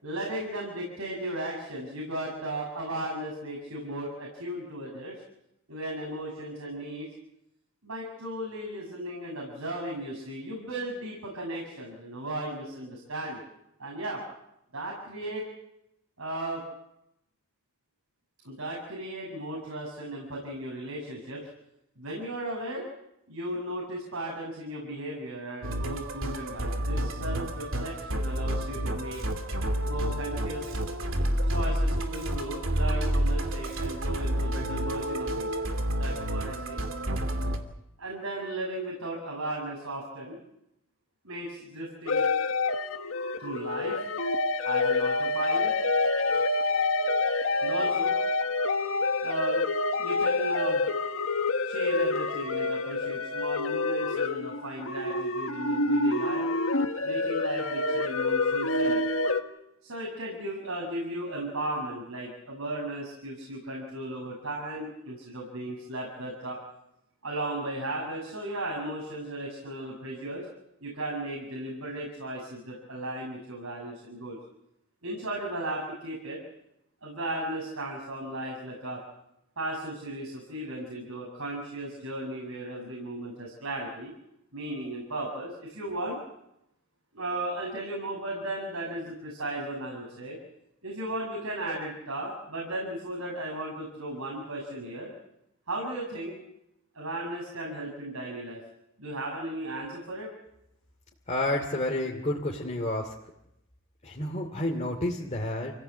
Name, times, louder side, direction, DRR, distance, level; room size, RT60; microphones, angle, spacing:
voice 1, 0.0-5.2 5.7-7.1 7.8-13.4 13.8-14.2 14.7-15.4 16.2-16.6 18.4-21.5 22.0-22.8 23.3-29.2 29.9-30.8 31.5-35.7 36.0-36.8 38.0-40.4 41.2-42.2 43.4-44.0 44.6-45.7 47.6-48.2 49.2-49.6 50.0-50.8 51.6-56.5 57.0-59.0 59.8-66.6 67.2-70.5 70.8-74.4 75.0-76.4 77.0-79.0 79.6-84.1 84.5-86.2 87.1-90.4 90.8-95.1 95.7-96.4 96.9-98.6 99.0-100.3, right 1 dB, 85° right, -2 dB, 7.0 m, -36 dB
Musical instrument, 25.6-37.6, right 1 dB, 65° right, 2.7 m, -29 dB
sound 1, 42.1-59.4, left 3 dB, 75° left, 1.6 m, -27 dB
voice 2, 101.3-103.1 104.0-105.8, left 1 dB, 35° left, -1 dB, 2.8 m, -30 dB
28.5 x 17.0 x 8.4 m, 0.85 s
head